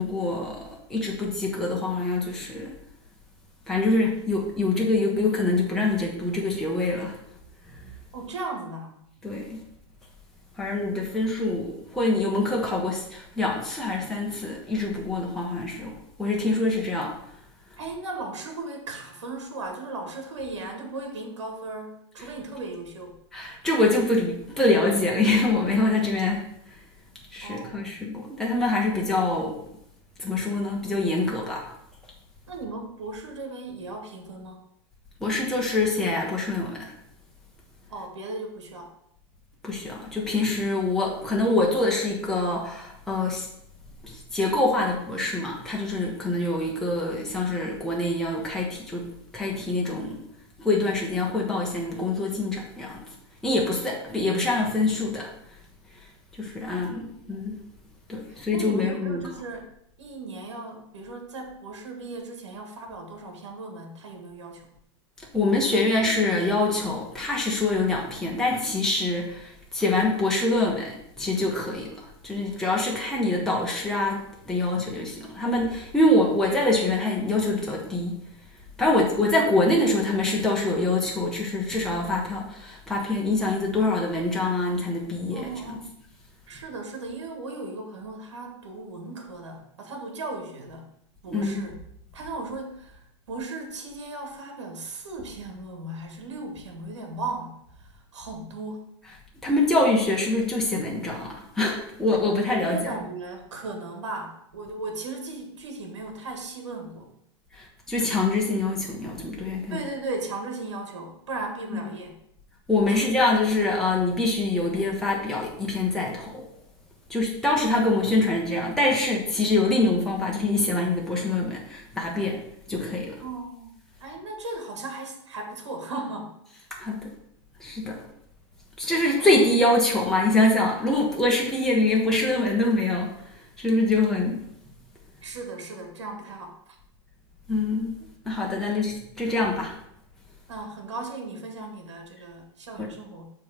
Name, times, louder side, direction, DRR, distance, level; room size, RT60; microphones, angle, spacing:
voice 1, 0.0-2.7 3.7-7.2 9.2-9.6 10.6-17.2 23.3-26.5 27.3-29.6 30.2-31.7 35.2-36.9 39.6-43.5 44.0-49.1 49.3-50.2 50.6-53.1 53.4-55.3 56.3-57.6 58.1-59.2 65.3-78.2 78.8-85.5 91.3-91.6 99.4-102.8 107.5-109.8 111.7-111.8 112.7-116.4 117.1-123.2 126.7-127.1 127.6-128.0 128.8-133.3 133.6-134.4 137.5-138.0 138.2-139.7 142.8-142.9, left 2 dB, 5° left, -3 dB, 1.3 m, -25 dB
voice 2, 8.1-9.0 17.8-23.2 27.4-28.0 32.5-34.7 37.9-38.9 56.6-57.3 58.3-59.7 60.0-64.6 78.9-79.3 85.3-85.9 86.5-90.9 91.2-91.8 92.1-93.0 93.3-99.0 102.6-107.1 109.7-112.2 112.9-113.0 123.2-126.4 129.2-129.5 135.2-136.7 138.2-138.8 140.5-143.2, right 2 dB, 90° right, 2 dB, 1.6 m, -37 dB
7.0 x 3.5 x 4.9 m, 0.75 s
hypercardioid pair, 110°, 15 cm